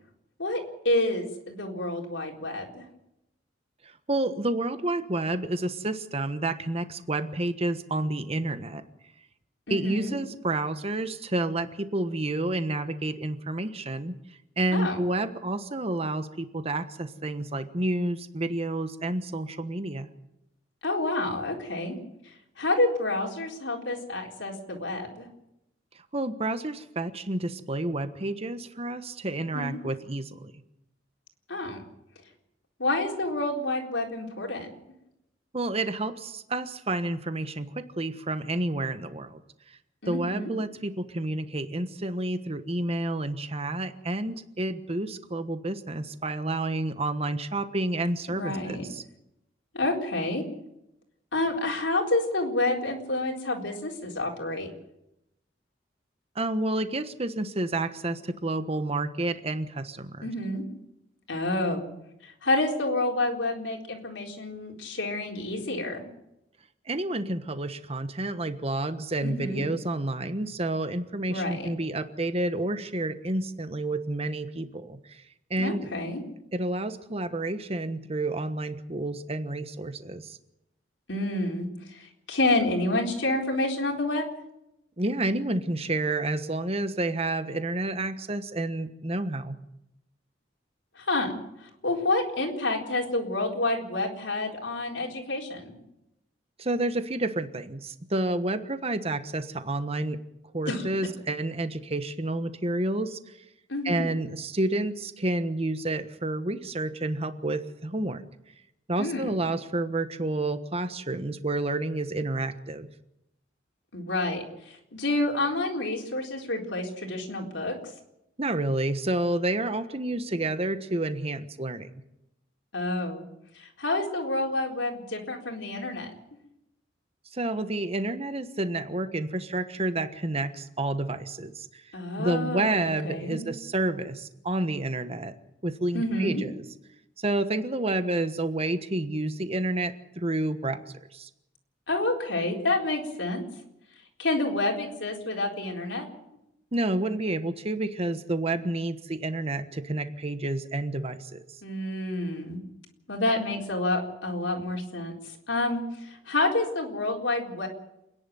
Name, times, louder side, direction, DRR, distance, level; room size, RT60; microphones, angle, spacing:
voice 1, 0.4-2.8 9.7-10.2 14.7-15.0 20.8-22.0 22.6-25.3 29.5-29.8 31.5-31.8 32.8-34.7 40.0-40.5 48.3-48.8 49.7-50.4 51.3-54.7 60.2-60.6 61.3-61.9 62.2-66.0 69.2-69.6 71.3-71.7 75.6-76.2 81.1-84.3 91.0-95.8 100.7-100.9 103.7-104.1 109.0-109.2 113.9-117.8 122.7-123.2 123.5-126.1 131.9-133.4 135.9-136.4 141.9-143.4 144.2-146.1 151.6-152.6 153.1-155.1 155.5-157.7, left 2 dB, 90° left, 0 dB, 4.1 m, -28 dB
voice 2, 3.8-8.8 9.7-14.1 14.6-20.1 26.1-30.4 35.5-39.4 40.1-49.0 56.3-60.3 66.9-75.2 75.5-75.9 76.5-80.4 85.0-89.6 96.6-100.2 100.5-103.2 103.8-108.2 108.9-112.9 118.4-121.9 127.3-131.8 132.2-135.3 135.6-136.5 137.2-140.8 141.1-141.3 146.7-151.4, right 2 dB, 35° right, 10 dB, 1.3 m, -29 dB
28.0 x 10.5 x 9.3 m, 0.86 s
head